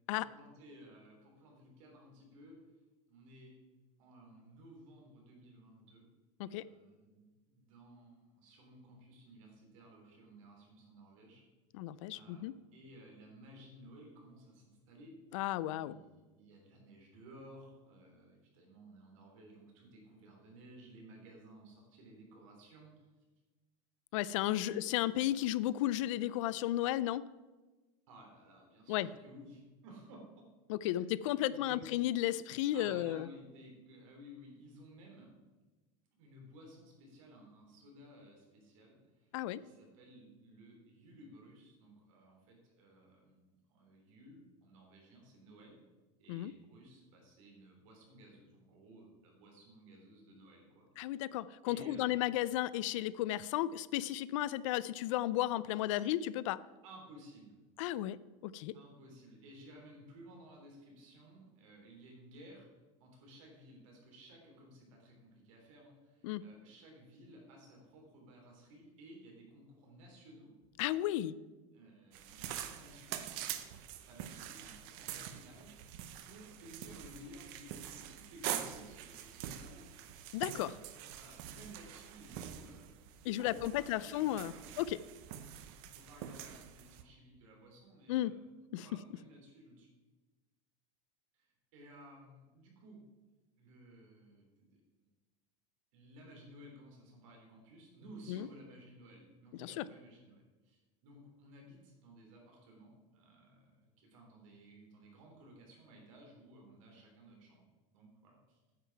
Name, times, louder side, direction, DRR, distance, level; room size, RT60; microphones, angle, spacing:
voice 1, 0.3-2.6 3.1-3.6 4.0-6.1 6.4-11.4 12.1-12.4 12.7-15.2 15.8-23.0 24.6-24.8 28.1-30.2 30.9-31.1 31.5-31.9 32.7-35.3 36.2-39.3 39.6-45.8 46.2-51.1 51.6-52.3 55.9-56.0 56.8-57.6 58.7-62.7 63.0-70.5 71.7-79.9 80.5-83.0 83.3-84.8 85.9-88.4 88.8-89.9 91.3-93.0 93.6-94.8 95.9-107.6 107.9-108.6, right 1 dB, 70° right, 0 dB, 3.5 m, -56 dB
voice 2, 11.7-12.5 15.3-16.0 24.1-27.2 28.9-29.1 30.7-33.3 39.3-39.6 46.3-46.5 51.0-56.6 57.8-58.2 58.4-58.7 66.2-66.4 70.8-71.3 80.3-80.8 83.2-85.0 88.1-88.3 88.7-88.9 98.3-98.5 99.6-99.8, left 14 dB, 70° left, 18 dB, 0.4 m, -34 dB
sound 1, 72.1-87.0, right 10 dB, 50° right, 0.7 m, -45 dB
9.5 x 7.5 x 4.7 m, 1.2 s
supercardioid pair, 170°, 17 cm